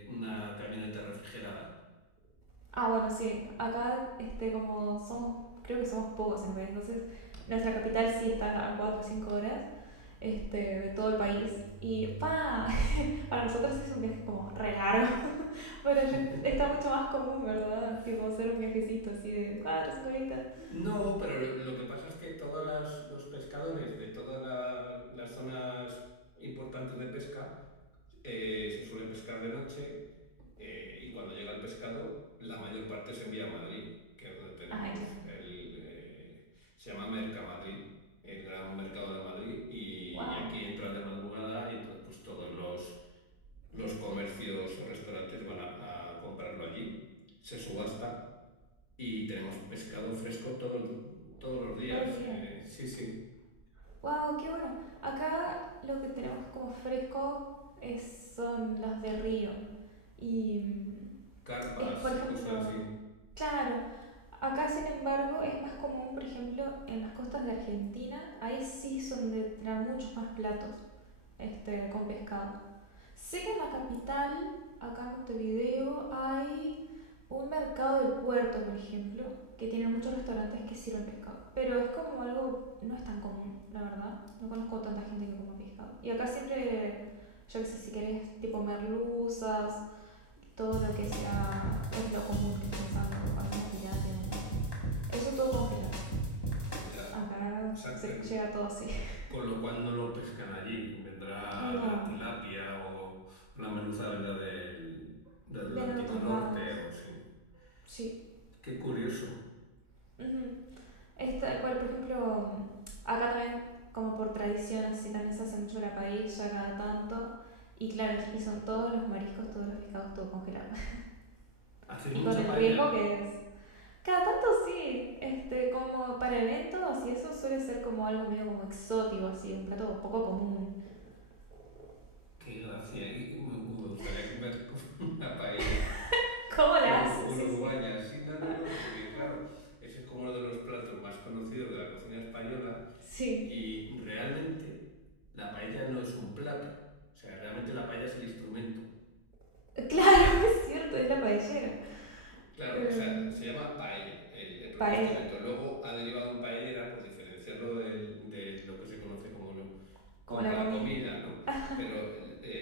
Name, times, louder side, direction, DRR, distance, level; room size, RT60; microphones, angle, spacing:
voice 1, 0.0-1.7 15.9-16.6 18.0-18.2 20.6-26.0 26.4-27.6 28.2-30.0 30.6-33.9 34.2-37.9 38.2-42.9 43.7-47.0 47.4-48.2 49.0-53.2 61.5-62.9 96.7-97.3 97.7-98.3 99.3-105.2 105.5-107.3 107.6-107.8 108.6-109.4 121.9-122.9 132.4-136.1 136.8-143.2 143.4-144.8 145.3-146.8 147.2-148.9 151.3-151.4 152.6-160.0 160.3-161.5 161.8-162.6, equal, 35° left, -4 dB, 1.8 m, -39 dB
voice 2, 2.7-5.3 5.6-11.5 11.8-20.7 34.7-35.1 40.1-40.5 51.9-52.4 54.0-55.5 55.8-57.4 57.8-58.1 58.4-59.6 60.2-61.1 61.8-62.8 63.4-64.1 64.4-70.8 71.4-72.5 73.0-74.5 74.8-76.7 77.3-79.3 79.6-81.2 81.6-82.5 82.8-84.1 84.4-87.0 87.5-90.2 90.6-94.4 95.1-95.9 97.1-97.7 98.3-99.3 101.4-102.2 105.7-106.6 107.9-108.1 110.2-110.5 110.8-110.9 111.2-112.7 113.0-113.6 113.9-121.0 122.2-123.3 123.6-130.9 134.0-134.3 135.6-136.2 136.5-137.7 138.4-139.3 143.1-143.5 149.8-152.4 152.7-153.4 154.8-155.2 160.3-161.0 161.5-161.8, right 2 dB, 40° right, -1 dB, 0.8 m, -33 dB
sound 1, 90.7-97.1, right 2 dB, 20° left, 1.0 m, -36 dB
6.0 x 4.4 x 5.3 m, 1.1 s
omnidirectional pair, 1.4 m